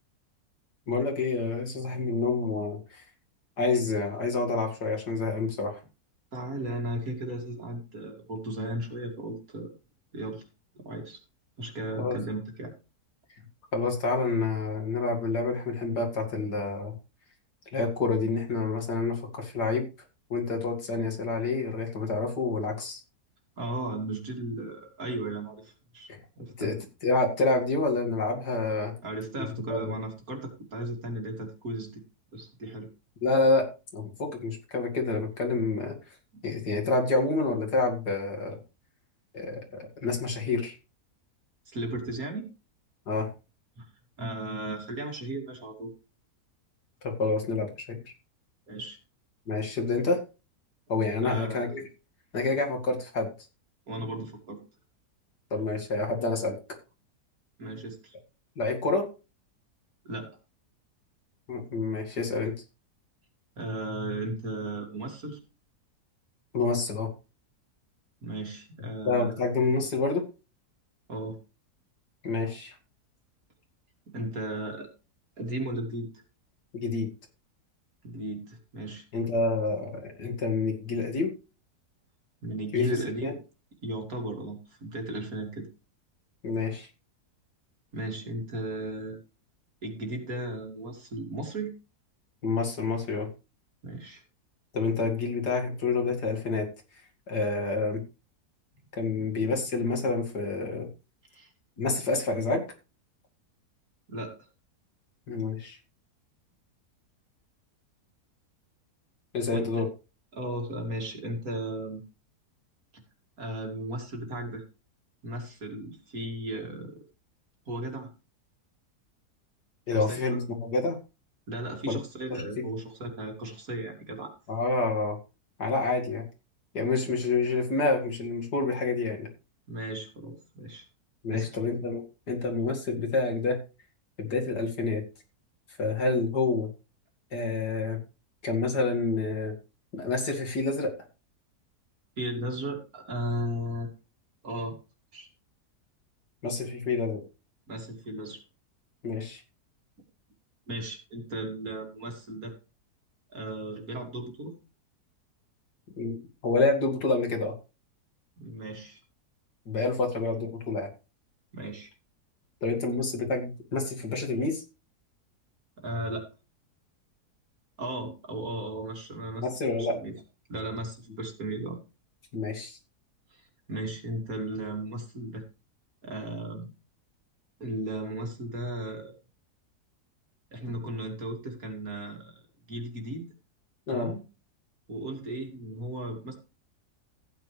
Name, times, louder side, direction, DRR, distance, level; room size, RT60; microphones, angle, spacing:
voice 1, 0.9-3.0 3.6-5.8 12.0-12.2 13.7-16.9 17.7-19.8 20.3-23.0 26.6-26.8 27.0-28.9 29.4-29.9 33.2-35.9 36.4-38.6 39.3-40.8 43.1-43.3 47.0-48.0 49.5-50.2 50.9-51.8 52.3-53.3 55.5-56.6 58.6-59.1 61.5-62.5 66.5-67.1 69.1-70.2 72.2-72.7 76.7-77.1 79.1-81.3 82.7-82.9 83.2-83.3 86.4-86.9 92.4-93.3 94.7-96.7 97.3-98.0 98.9-100.9 101.8-102.6 105.3-105.8 109.3-109.9 119.9-121.0 121.9-122.0 122.3-122.4 124.5-125.2 125.6-126.2 126.7-129.3 131.2-133.6 134.2-135.0 135.8-136.7 137.3-138.0 138.4-139.5 139.9-140.9 146.4-147.2 149.0-149.4 156.0-156.2 156.4-157.5 159.7-160.9 162.6-164.6 169.4-169.9 172.3-172.8 183.9-184.1, left 3 dB, 80° left, 2 dB, 2.9 m, -28 dB
voice 2, 6.3-9.7 10.1-10.5 10.8-11.2 11.6-12.7 23.6-26.1 26.4-26.7 29.0-32.0 32.3-32.9 36.3-36.7 41.7-42.4 43.8-43.9 44.2-45.9 48.7-49.0 51.2-51.7 53.9-54.6 57.6-58.1 60.0-60.4 63.6-65.4 68.2-69.4 71.1-71.4 74.1-74.9 75.4-76.1 78.0-79.1 82.4-83.3 83.8-85.7 87.9-89.2 89.8-91.7 93.8-94.2 99.2-99.3 101.3-101.5 104.1-104.3 109.5-109.7 110.3-112.0 113.4-114.6 115.2-117.0 117.7-118.1 119.9-120.4 121.5-124.3 129.7-130.9 131.3-131.5 142.2-143.9 144.4-144.8 145.1-145.3 147.7-148.4 150.7-152.5 153.3-154.5 158.4-159.0 161.5-161.9 165.8-166.3 167.8-169.5 169.7-170.1 170.5-171.8 173.3-175.4 176.0-176.7 177.6-179.1 180.5-182.3 182.7-183.3 183.9-184.2 184.9-186.4, right 1 dB, 60° right, 2 dB, 3.1 m, -35 dB
15.0 x 9.4 x 3.4 m, 0.30 s
omnidirectional pair, 1.7 m